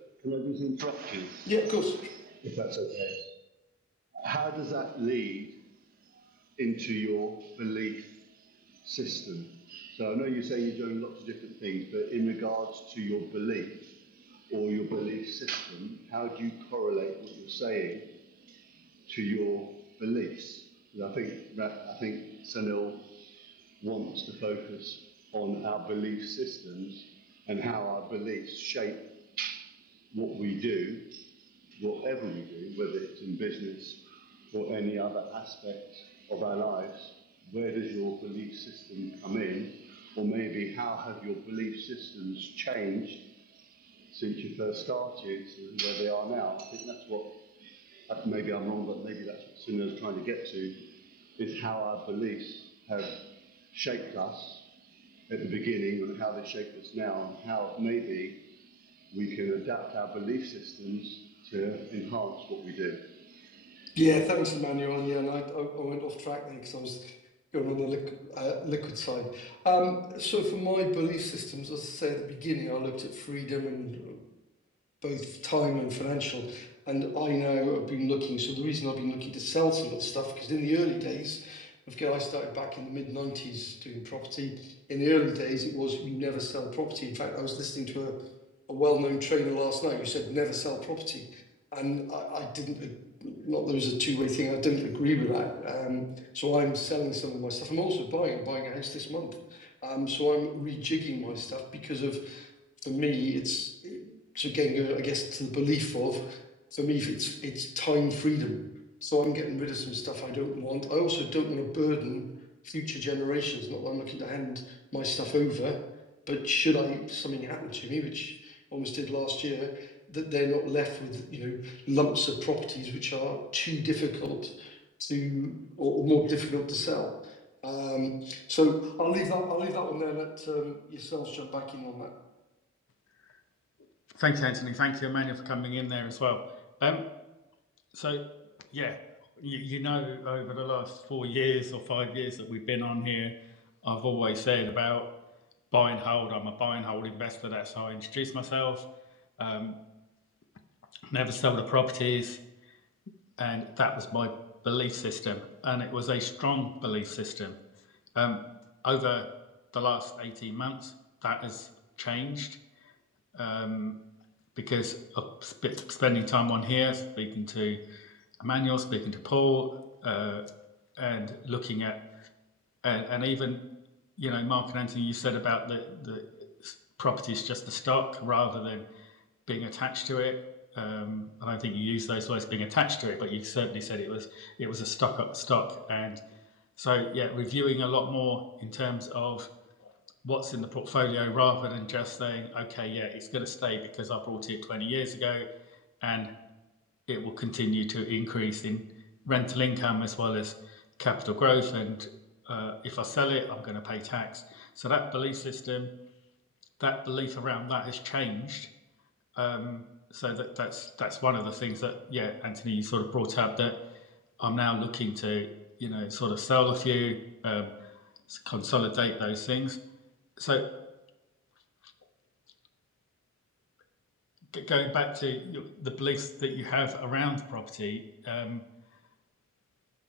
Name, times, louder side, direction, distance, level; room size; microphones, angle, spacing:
voice 1, 0.0-1.5 2.3-3.4 4.1-5.6 6.1-6.3 6.6-8.3 8.7-31.4 31.6-64.0, right 3 dB, 45° right, 0.6 m, -35 dB
voice 2, 1.5-1.9 64.0-67.1 67.5-74.2 75.0-88.1 88.7-91.4 91.7-92.9 93.2-102.5 102.8-106.4 106.7-108.6 109.0-112.2 112.6-115.8 116.3-127.4 127.6-132.1, left 1 dB, 40° left, 1.5 m, -31 dB
voice 3, 134.1-136.4 136.8-137.0 137.9-138.2 138.7-139.0 139.4-143.3 143.8-145.1 145.7-148.8 149.4-149.8 151.0-152.4 153.4-154.3 154.6-157.5 158.1-158.4 158.8-159.2 159.7-160.9 161.2-161.7 162.0-162.5 163.3-164.0 164.6-168.1 168.4-170.4 171.0-172.0 172.8-173.6 174.2-176.2 176.6-178.8 179.5-180.3 180.7-186.2 186.8-189.5 189.8-189.9 190.2-195.5 196.0-196.3 197.1-198.8 199.2-202.1 202.5-205.9 206.8-208.7 209.4-209.8 210.1-213.7 214.4-215.5 215.8-217.2 217.4-217.7 218.3-219.8 220.4-220.6 224.5-228.6, left 4 dB, 70° left, 0.6 m, -30 dB
9.4 x 5.8 x 5.1 m
head